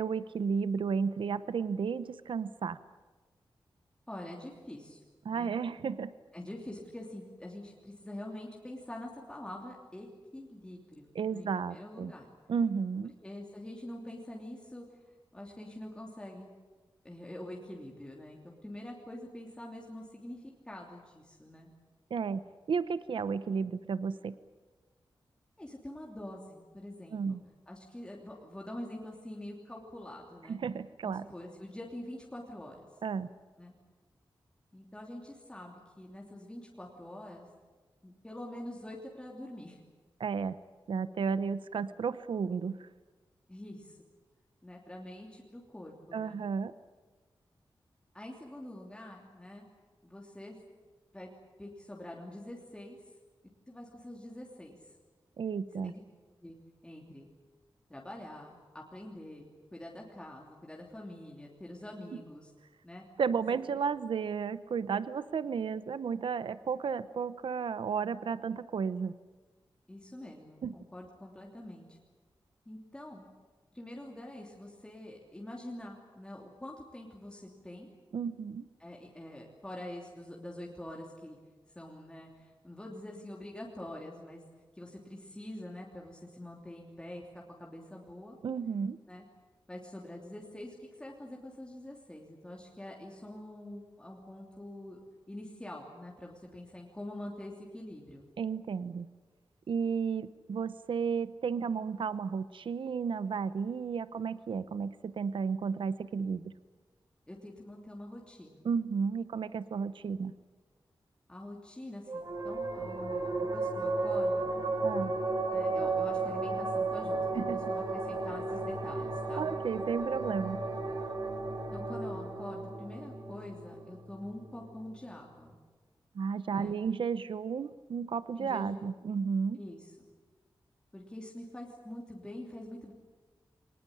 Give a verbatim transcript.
o equilíbrio entre aprender e descansar? Olha, é difícil, Ah, né. é? É difícil, porque, assim, a gente precisa realmente pensar nessa palavra equilíbrio, né, em primeiro Exato. lugar. Uhum. Porque se a gente não pensa nisso, eu acho que a gente não consegue, eh, o equilíbrio, né. Então, primeira coisa é pensar mesmo no significado disso, né. É. E o que que é o equilíbrio para você? É isso, ter uma dose, por exemplo. Hum. Acho que, eh, vou vou dar um exemplo, assim, meio calculado, né. Vamos Claro. supor, assim, o dia tem vinte e quatro horas, Hã. né. Então a gente sabe que nessas vinte e quatro horas, pelo menos oito é para dormir. É, pra ter ali o descanso profundo. Isso, né, para a mente e para o corpo, né. Aham. Aí, em segundo lugar, né, você vai ver que sobraram dezesseis, e o que você faz com essas dezesseis? Você Eita. tem que decidir entre trabalhar, aprender, cuidar da casa, cuidar da família, ter os amigos, né. Ter Você momento de lazer, cuidar de você mesmo, é muita é pouca é pouca hora para tanta coisa. Isso mesmo, concordo completamente. Então, em primeiro lugar é isso, você imaginar, né, o quanto tempo você tem, Uhum. eh e eh, fora esse dos das oito horas que são, né, não vou dizer assim obrigatórias, mas que você precisa, né, para você se manter em pé e ficar com a cabeça boa, Uhum. né. Vai te sobrar dezesseis, o que que você vai fazer com essas dezesseis? Então acho que é isso é um é um ponto inicial, né, para você pensar em como manter esse equilíbrio. Entendo. E você tenta montar uma rotina, varia, como é que é? Como é que você tenta encontrar esse equilíbrio? Eu tento manter uma rotina. Uhum. E como é que é a sua rotina? A rotina, assim, então, o depois que eu acordo, Hã. né, eu eu acho que a alimentação tá junto, depois eu vou acrescentar esses detalhes, tá. Ok, sem problema. Então quando eu acordo, primeira coisa, eu tomo um copão de água, Ah, já ali né. em jejum, um copo de Em água. jejum. Uhum. Isso. Porque isso me faz muito bem, faz muito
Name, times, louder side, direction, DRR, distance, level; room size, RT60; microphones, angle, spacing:
voice 1, 0.0-2.8 5.2-6.1 11.1-12.1 12.5-13.1 22.1-22.4 22.7-24.3 27.1-27.4 30.5-31.3 33.0-33.3 40.2-40.6 40.9-42.8 46.1-46.7 55.4-55.9 63.2-69.2 70.6-70.7 78.1-78.6 88.4-89.0 98.4-99.1 99.7-106.5 108.6-110.3 114.8-115.1 117.3-117.7 119.4-120.6 126.1-129.6, right 6 dB, 80° right, 14 dB, 0.8 m, -33 dB
voice 2, 4.1-5.0 5.3-5.5 6.3-10.1 10.3-12.3 13.2-14.8 15.3-16.5 17.0-21.7 25.6-27.4 27.7-30.6 31.0-32.8 33.6-33.7 34.7-37.5 38.0-39.8 43.5-44.0 44.6-46.4 48.1-49.6 50.0-50.6 51.1-51.3 51.6-53.0 53.7-54.8 55.8-56.0 56.4-56.6 56.8-57.3 57.9-62.5 62.8-63.0 69.9-72.0 72.7-73.3 73.7-77.9 78.8-81.4 81.7-84.4 84.8-88.4 89.1-89.3 89.7-95.0 95.3-98.2 107.3-108.7 111.3-114.5 115.5-119.5 121.7-125.6 126.5-126.7 128.4-128.8 129.6-130.1 130.9-132.9, left 1 dB, 10° left, -1 dB, 3.0 m, -45 dB
sound 1, 112.1-124.9, right 3 dB, 45° right, 2.8 m, -34 dB
24.0 x 20.0 x 9.9 m, 1.3 s
wide cardioid pair, 140°, 9 cm